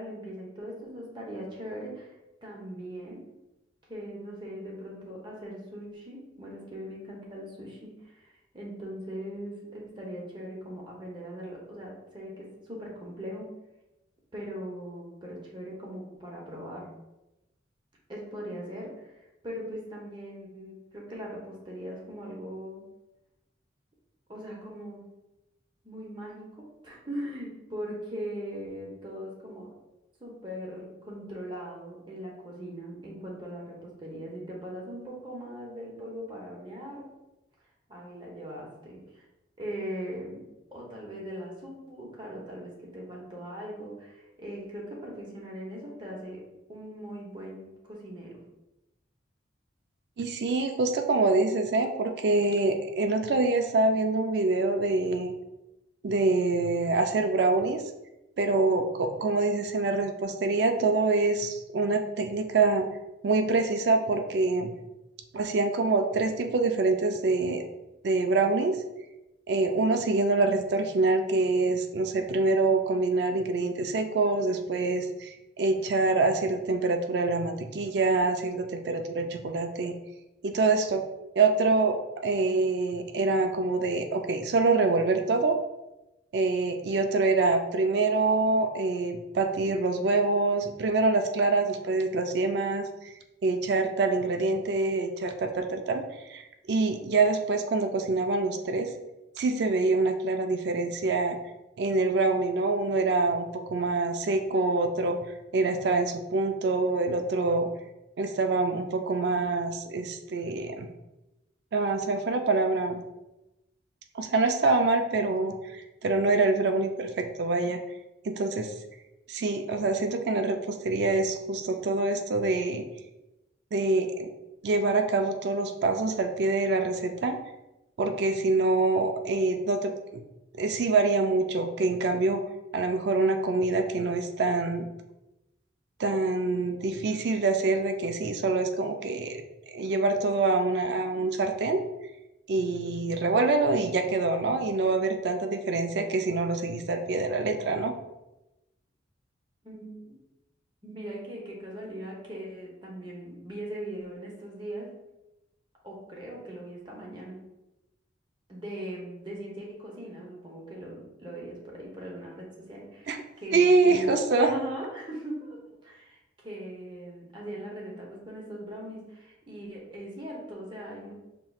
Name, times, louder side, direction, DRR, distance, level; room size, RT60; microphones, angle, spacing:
voice 1, 0.0-2.2 2.4-3.3 3.9-13.5 14.3-16.9 18.1-22.8 24.3-25.0 25.8-29.8 30.2-37.1 37.9-39.3 39.6-40.4 40.7-46.4 46.7-48.4 149.6-150.0 150.8-154.9 155.8-157.4 158.5-164.1 164.3-171.1, equal, 25° right, -2 dB, 0.9 m, -40 dB
voice 2, 50.2-55.3 56.0-57.8 58.4-62.9 63.2-64.7 65.3-67.6 68.0-68.8 69.5-79.9 80.4-81.0 81.4-82.0 82.2-85.6 86.3-93.1 93.4-98.9 99.4-101.4 101.8-105.2 105.5-107.7 108.2-110.9 111.7-113.0 114.1-117.8 118.2-118.7 119.3-122.8 123.7-124.3 124.6-127.4 128.0-130.2 130.5-132.4 132.7-134.9 136.0-139.4 139.7-141.8 142.5-147.9 163.1-163.2 163.5-164.5, right 3 dB, 60° right, 5 dB, 0.4 m, -25 dB
5.6 x 3.0 x 2.3 m, 0.95 s
head